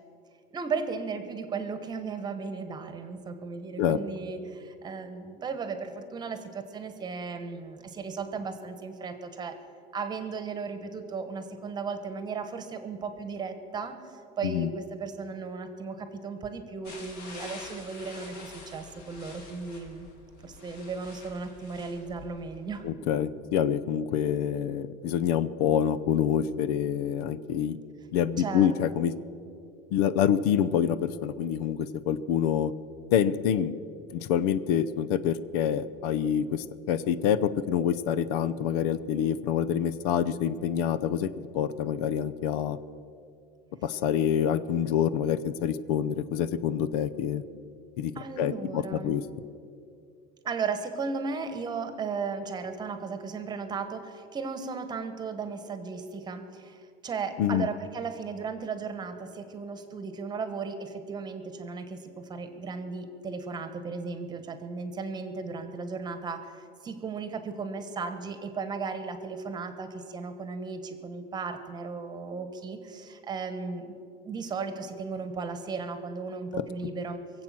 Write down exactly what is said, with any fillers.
non pretendere più di quello che a me va bene dare, non so come dire. Certo. Quindi, ehm, poi vabbè per fortuna la situazione si è mhmm, si è risolta abbastanza in fretta, cioè avendoglielo ripetuto una seconda volta in maniera forse un po' più diretta, poi Mh-mh. queste persone hanno un attimo capito un po' di più e quindi adesso devo dire non è più successo con loro, quindi, mhmm, forse dovevano solo un attimo realizzarlo meglio. Okay. Sì, vabbè comunque bisogna un po', no, conoscere anche i le abitudini, cioè Certo. come s la la routine un po' di una persona, quindi comunque se qualcuno te te in principalmente secondo te perché hai questa cioè sei te proprio che non vuoi stare tanto magari al telefono, a guardare i messaggi, sei impegnata, cos'è che ti porta magari anche a a passare anche un giorno magari senza rispondere? Cos'è secondo te che ti dica cioè ti porta a Allora questo? allora secondo me io ehm, cioè in realtà è una cosa che ho sempre notato, che non sono tanto da messaggistica. Cioè, allora Mh-mh. perché alla fine durante la giornata, sia che uno studi, che uno lavori, effettivamente, cioè non è che si può fare grandi telefonate per esempio, cioè tendenzialmente durante la giornata si comunica più con messaggi e poi magari la telefonata, che siano con amici, con il partner o chi, ehm, di solito si tengono un po' alla sera, no, quando uno è un po' più Certo. libero.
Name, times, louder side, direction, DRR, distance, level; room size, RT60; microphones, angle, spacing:
voice 1, 0.5-9.6 9.9-14.0 14.4-20.1 20.4-22.9 28.4-28.7 48.2-49.2 50.4-73.9 74.2-77.2, right 5 dB, 20° right, 9 dB, 1.2 m, -36 dB
Walking Through Dead Leaves, 16.8-22.9, left 3 dB, 60° left, 4.6 m, -47 dB
voice 2, 22.8-27.8 28.1-29.1 29.9-32.7 33.1-33.7 34.1-42.8 43.8-47.4 48.0-48.1 48.4-49.2 57.4-57.7, left 9 dB, 80° left, 15 dB, 0.7 m, -26 dB
22.5 x 7.9 x 7.5 m, 2.5 s
cardioid pair, 150°, 19 cm